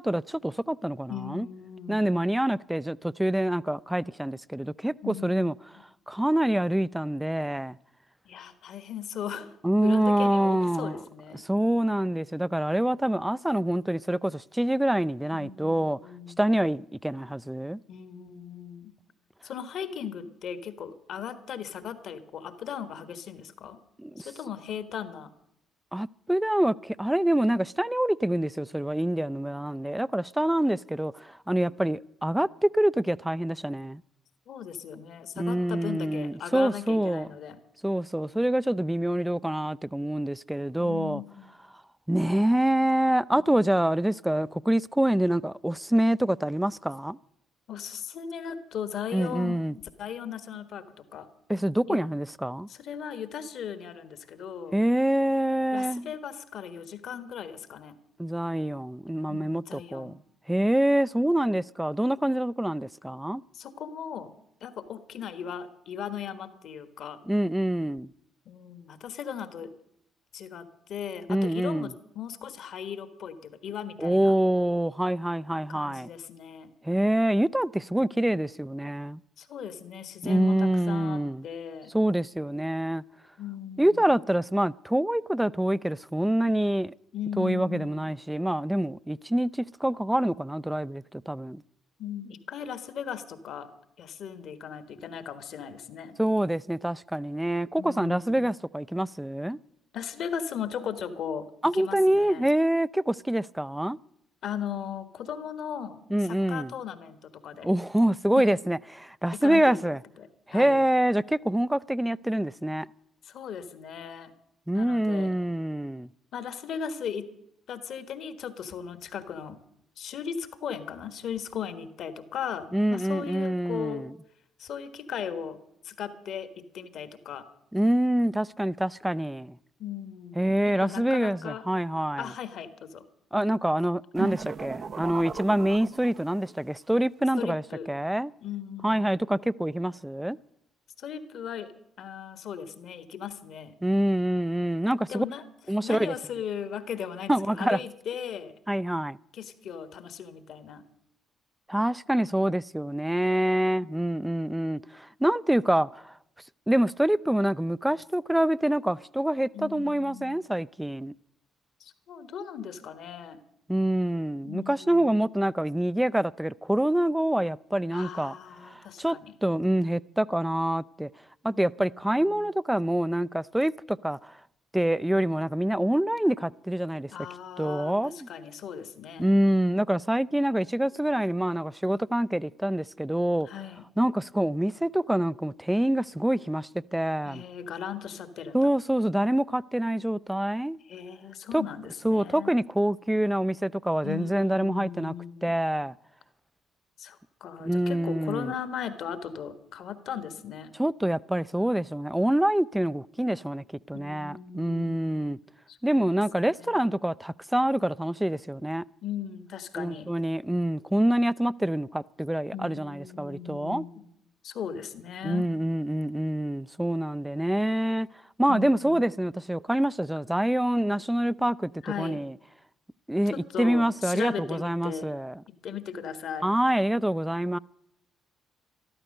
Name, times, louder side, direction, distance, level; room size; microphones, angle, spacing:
voice 1, 0.0-1.5 1.9-5.5 6.1-7.8 9.6-11.0 11.3-16.0 16.4-17.8 24.0-24.3 25.9-34.0 35.4-37.3 37.8-41.2 42.1-47.2 49.1-49.7 51.5-52.7 54.7-56.1 58.2-60.2 60.5-63.4 67.3-68.1 71.3-71.9 74.0-76.1 76.8-79.2 80.2-81.4 81.9-83.0 83.8-86.9 87.4-91.6 96.2-99.6 101.6-104.0 106.1-106.7 107.6-110.0 110.5-112.9 114.7-116.1 122.7-124.1 127.7-129.5 130.4-132.3 133.3-138.3 138.8-140.4 143.8-145.2 145.7-146.1 147.3-147.8 148.7-149.2 151.7-156.1 156.7-161.1 163.7-168.3 168.6-171.1 171.4-174.3 174.7-177.1 177.6-178.3 179.2-183.5 184.0-187.4 188.5-190.8 191.5-191.6 192.0-195.1 195.4-195.9 197.6-198.5 200.8-205.4 205.8-208.8 209.8-213.9 215.2-218.1 218.4-221.7 222.0-222.3 223.1-225.3 226.4-227.6, right 1 dB, 5° right, 0.5 m, -26 dB
voice 2, 1.1-2.1 5.0-5.8 8.2-9.5 9.8-11.4 15.3-16.5 17.9-18.9 19.4-23.8 24.2-25.3 34.5-37.6 40.8-41.5 43.4-43.5 47.7-49.6 50.0-51.3 51.9-52.0 52.7-54.8 55.7-58.0 59.3-60.2 63.5-64.3 64.6-67.2 68.5-69.7 70.3-74.3 75.7-76.7 79.4-81.9 83.4-84.0 87.1-88.1 92.0-93.7 94.0-96.2 97.8-98.5 99.9-102.5 104.4-107.7 108.3-108.5 109.3-109.8 110.2-110.8 113.2-114.3 114.7-115.4 116.3-117.3 117.7-119.6 120.0-124.1 124.6-125.6 125.8-127.5 129.8-131.7 132.2-133.0 137.4-137.9 138.4-139.0 141.0-141.7 142.0-143.8 145.1-145.5 145.8-148.5 149.3-150.8 159.5-160.5 161.8-163.4 164.4-165.1 167.9-169.3 171.8-172.5 177.1-179.3 183.4-183.8 187.2-188.6 190.9-192.5 194.0-195.6 197.0-200.7 203.9-205.2 205.7-206.0 206.6-206.8 209.0-210.1 212.5-214.0 214.4-215.5 218.5-219.0 221.8-222.2 223.3-225.1 225.5-226.5, left 8 dB, 60° left, 1.4 m, -37 dB
sound 1, 134.1-136.5, right 5 dB, 45° right, 0.7 m, -35 dB
13.5 x 13.0 x 6.6 m
hypercardioid pair, 45°, 0 cm